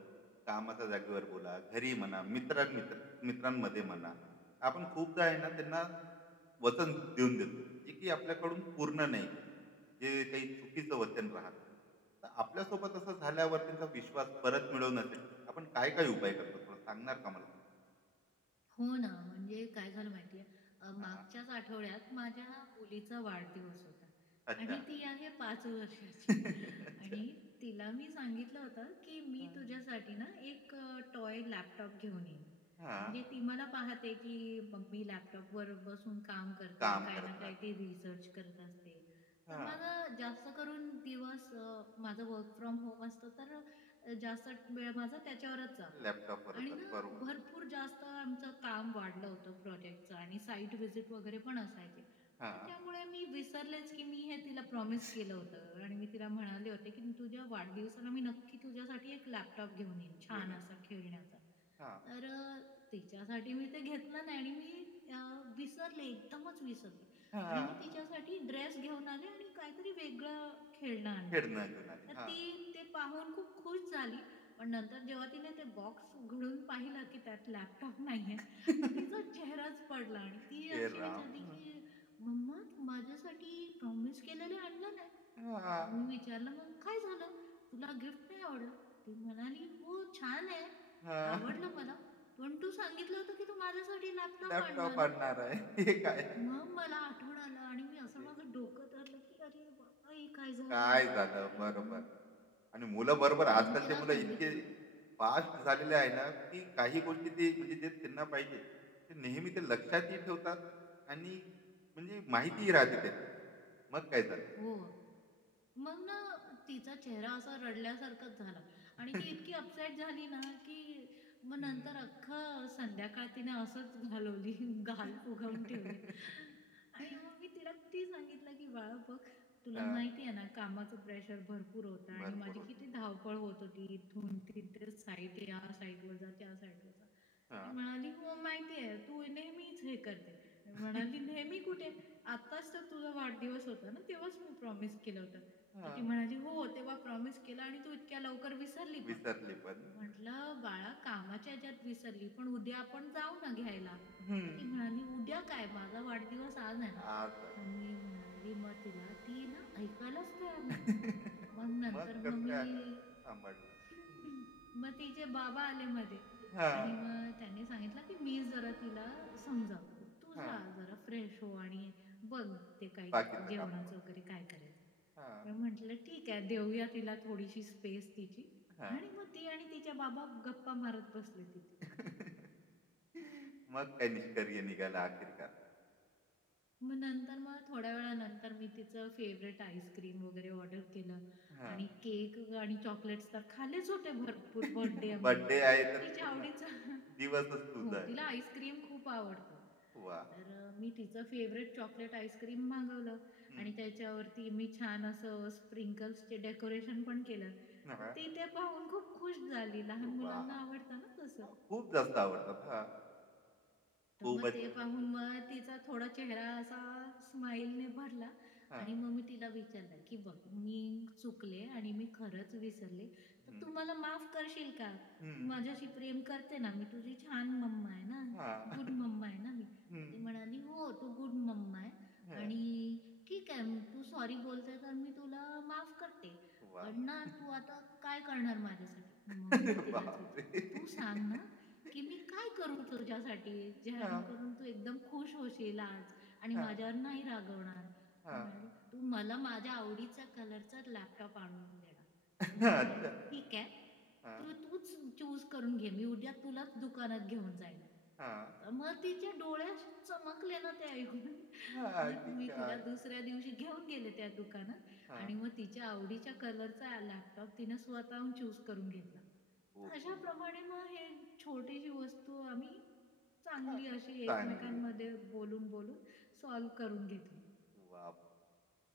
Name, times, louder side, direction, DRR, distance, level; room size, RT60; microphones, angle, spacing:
voice 1, 0.5-2.8 3.2-4.1 4.6-5.9 6.6-7.5 7.8-9.3 10.0-10.5 10.8-11.5 12.2-15.0 15.6-17.5 21.0-21.2 24.5-24.8 26.3-26.9 29.4-29.6 32.8-33.1 36.8-37.1 37.4-37.5 39.5-39.8 46.0-46.6 46.9-47.1 52.4-52.7 55.0-55.1 60.3-60.5 61.8-62.0 67.3-67.7 71.3-72.3 78.7-78.9 80.7-81.6 85.4-85.9 91.0-91.4 94.5-96.2 98.2-98.3 100.7-102.0 102.7-104.6 105.2-108.6 109.1-110.6 111.1-111.4 112.0-113.2 113.9-114.4 119.1-119.2 125.8-125.9 127.0-127.3 129.7-130.0 132.2-132.3 132.6-132.7 137.5-137.7 140.7-140.8 145.7-146.0 149.0-149.9 154.2-154.6 157.0-157.5 161.0-161.3 161.9-162.1 162.5-162.7 163.3-163.7 164.2-164.3 166.5-166.9 170.4-170.6 173.1-173.2 173.6-173.8 175.2-175.5 178.8-179.0 181.8-182.3 183.1-185.1 185.4-185.5 191.5-191.8 195.2-196.1 196.4-196.5 197.2-198.1 199.9-200.3 203.5-203.7 207.8-208.1 210.0-210.4 211.4-212.9 214.2-214.5 218.7-218.9 223.5-223.6 225.2-225.5 228.3-228.7 229.9-230.2 232.2-232.5 236.6-236.9 239.5-240.6 242.1-242.2 243.8-244.2 246.5-246.7 248.2-248.5 252.4-253.1 254.2-254.4 258.2-258.5 261.7-262.8 265.1-265.3 269.8-269.9 273.7-273.8 274.3-274.8 277.8-278.1, right 1 dB, 10° right, 5 dB, 1.3 m, -38 dB
voice 2, 18.7-24.1 24.6-26.3 26.6-32.4 33.0-39.0 39.5-45.9 46.5-52.0 52.5-61.4 62.0-71.4 72.1-78.7 78.9-85.1 85.8-87.3 87.7-88.8 89.0-90.7 91.2-92.0 92.4-95.1 96.4-101.0 101.5-102.1 103.5-104.7 114.6-115.0 115.8-136.9 137.6-141.9 142.2-145.4 145.8-149.2 149.8-154.0 154.4-157.0 157.6-160.8 161.5-163.1 163.8-164.5 164.7-166.2 166.7-174.7 175.4-178.5 178.8-181.6 186.8-195.5 196.0-197.0 197.8-199.6 199.9-211.5 214.2-223.3 223.6-225.0 225.4-229.7 230.1-233.0 233.3-238.9 239.3-240.3 240.7-247.9 248.3-251.9 252.5-253.7 254.4-257.8 258.6-269.2 269.8-272.8 273.4-277.5, left 3 dB, 30° left, 0 dB, 1.0 m, -46 dB
sound 1, 153.6-169.7, right 3 dB, 50° right, 1.5 m, -57 dB
28.0 x 17.5 x 6.1 m, 2.1 s
head